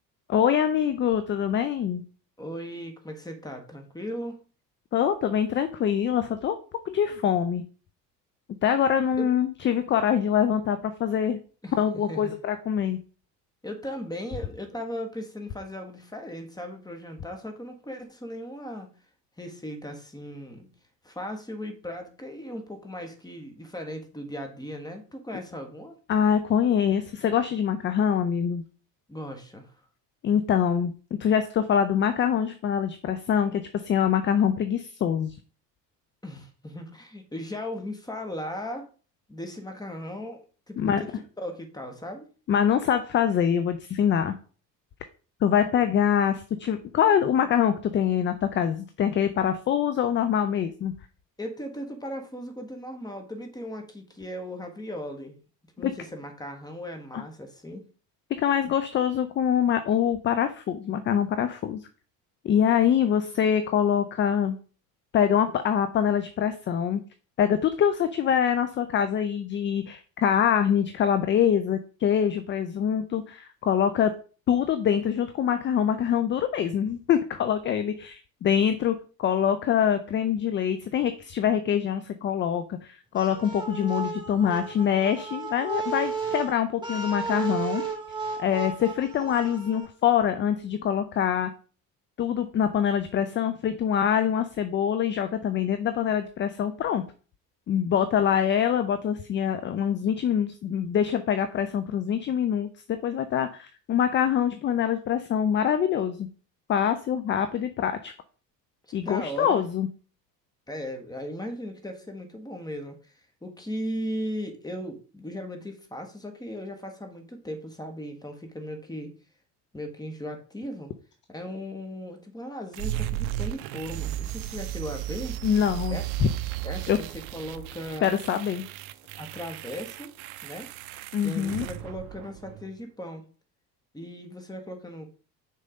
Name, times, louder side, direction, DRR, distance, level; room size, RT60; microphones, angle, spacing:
voice 1, 0.3-2.0 4.9-6.6 6.9-7.6 8.6-11.4 11.7-13.0 26.1-28.6 30.2-30.9 31.2-35.4 40.8-41.0 42.5-44.3 45.4-50.9 55.8-55.9 57.1-57.2 58.4-61.9 62.4-64.6 65.1-67.0 67.4-74.1 74.5-87.8 88.4-91.5 92.2-97.0 97.7-106.3 106.7-108.1 108.9-109.9 125.4-126.3 126.9-127.0 128.0-128.6 131.1-131.7, left 8 dB, 25° left, 10 dB, 0.5 m, -24 dB
voice 2, 2.4-4.4 9.2-9.3 11.6-12.3 13.6-18.9 19.4-20.7 21.0-25.9 29.1-29.7 36.2-38.9 39.3-41.1 41.4-42.3 51.4-55.4 55.8-57.8 109.0-109.6 110.7-113.1 113.4-119.1 119.7-120.9 121.3-125.4 125.9-126.1 126.6-128.1 129.2-130.1 130.4-133.2 133.9-135.1, equal, 10° left, 5 dB, 1.6 m, -37 dB
sound 1, 83.1-89.8, right 4 dB, 10° right, 2.4 m, -33 dB
sound 2, 122.7-132.7, right 13 dB, 60° right, 0.6 m, -35 dB
6.3 x 3.8 x 5.1 m, 0.38 s
figure-of-eight pair, 60°, 49 cm